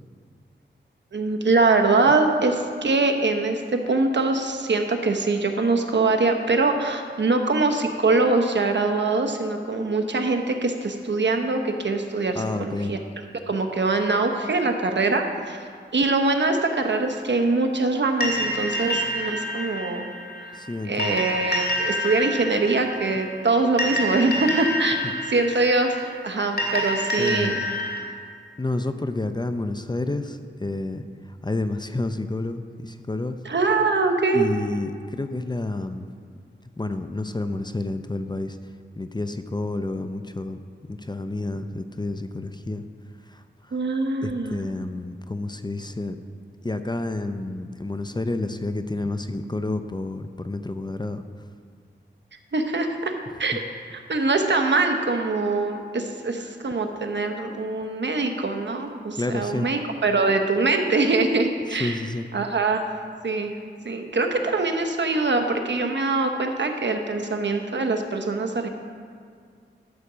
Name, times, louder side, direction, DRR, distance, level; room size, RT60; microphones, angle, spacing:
voice 1, 1.1-13.0 13.5-15.6 15.9-20.0 20.8-25.0 25.3-27.6 33.4-34.5 43.7-44.6 52.5-53.1 53.4-53.6 53.9-62.0 62.3-62.8 63.2-63.5 63.8-68.7, right 3 dB, 65° right, 5 dB, 1.1 m, -23 dB
voice 2, 12.3-12.9 20.5-21.2 25.0-25.1 27.2-27.8 28.6-33.4 34.3-36.1 36.8-38.6 39.0-40.6 40.9-42.8 43.2-43.8 44.2-46.2 46.6-51.2 53.5-53.6 59.2-59.7 61.7-62.3, left 2 dB, 20° left, 9 dB, 0.6 m, -30 dB
sound 1, 18.2-28.0, equal, 55° left, 2.3 m, -28 dB
13.0 x 6.7 x 5.0 m, 2.1 s
wide cardioid pair, 55°, 20 cm